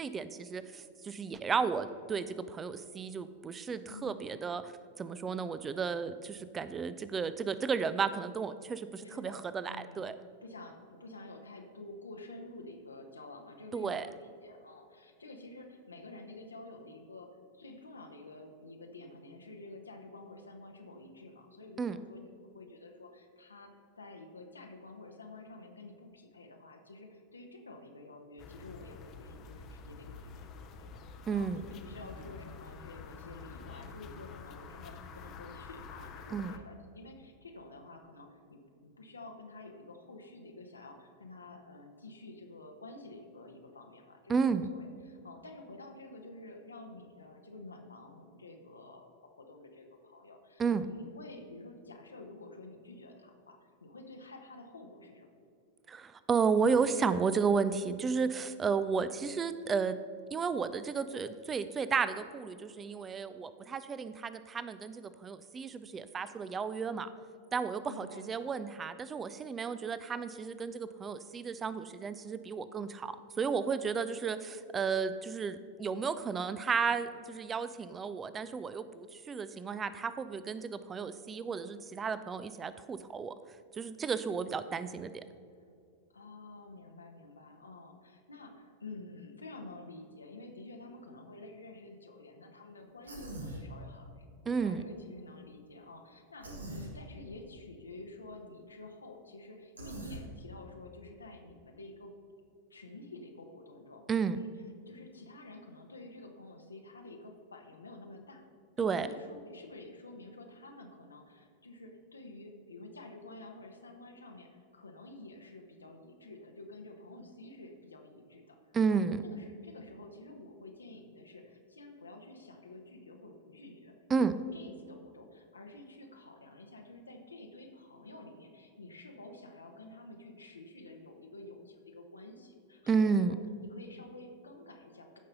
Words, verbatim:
这一点其实就是也让我对这个朋友 C 就不是特别的，怎么说呢？我觉得就是感觉这个这个这个人吧，可能跟我确实不是特别合得来。对，不想不想有太多过深入的一个交往嘛，这个非常能对，理解啊。这个其实每个人的一个交友的一个最重要的一个一个点，肯定是这个价值观或者三观是否一致嘛。所以如果嗯，说你会觉得说他在一个价值观或者三观上面跟你不匹配的话，其实对于这种一个邀约，其实我们也会进行有点提醒。啊，嗯，就是你需要做什么准备和一些礼仪啊，可以做什么，你要如何的去去配嗯，合。因为这种的话，可能你你不需要跟他有一个后续的一个想要跟他呃继续这个关系的一个一个方面嘛，这个无所嗯，谓。嗯，但是回到这个就是让你呃这个暖房这个呃活动的这个朋友，呃，嗯。你会比如说假设如果说你拒绝了他的话，你会最害怕的后果是什么？呃，我有想过这个问题，就是，呃，我其实，呃，因为我的这个最最最大的一个顾虑，就是因为我不太确定他跟他们跟这个朋友 C 是不是也发出了邀约嘛，但我又不好直接问他，但是我心里面又觉得他们其实跟这个朋友 C 的相处时间其实比我更长，所以我会觉得就是，呃，就是有没有可能他就是邀请了我，但是我又不去的情况下，他会不会跟这个朋友 C 或者是其他的朋友一起来吐槽我，就是这个是我比较担心的点。哦，明白明白，哦，那嗯，非常能理解，因为的确他们可能会认认识的久一点，那他们的关系可能会稍微好一点，啊，这个嗯。其实能理解啊。那呃，但是也取决于说你之后，其实因为你也提到说，就是在你们的一个群体的一个活动中，嗯，嗯，就是其他人可能对于这个朋友 C 他的一个反应没有那么的大。那就对，说明是不是也说明说他们可能就是对于比如说价值观呀或者三观上面可能也是比较一致的，就跟这个朋友 C 是比较一致的。啊，那个嗯，时这个时候，其实我会建议你的是，先不要去想这个拒绝或者不拒绝，嗯，这一次的活动，而是去考量一下，就是在这一堆朋友里面，你是否想要跟他们去持续的有一个友情的一个关系，还是说嗯。你可以稍微更改一下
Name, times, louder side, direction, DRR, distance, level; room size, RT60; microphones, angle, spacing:
voice 1, 0.0-4.7 5.0-10.1 13.7-14.1 21.8-22.0 31.3-31.7 36.3-36.5 44.3-44.7 50.6-50.9 55.9-60.0 60.3-67.1 67.5-83.3 83.8-85.2 94.5-94.8 104.1-104.4 108.8-109.1 118.7-119.2 124.1-124.3 132.9-133.4, right 5 dB, 20° right, 13 dB, 0.5 m, -33 dB
voice 2, 3.9-4.3 9.0-10.1 10.4-22.3 22.5-55.3 67.9-68.3 86.1-94.2 94.5-102.1 102.7-104.1 104.3-104.5 104.9-108.5 108.8-118.6 118.9-135.2, left 2 dB, 75° left, 3 dB, 0.9 m, -50 dB
sound 1, 28.4-36.6, left 5 dB, 35° left, 0.7 m, -48 dB
Human voice, 93.1-93.6 96.4-96.9 99.8-100.2, right 1 dB, 75° right, 1.3 m, -42 dB
14.5 x 5.4 x 3.9 m, 2.4 s
figure-of-eight pair, 90°, 0 cm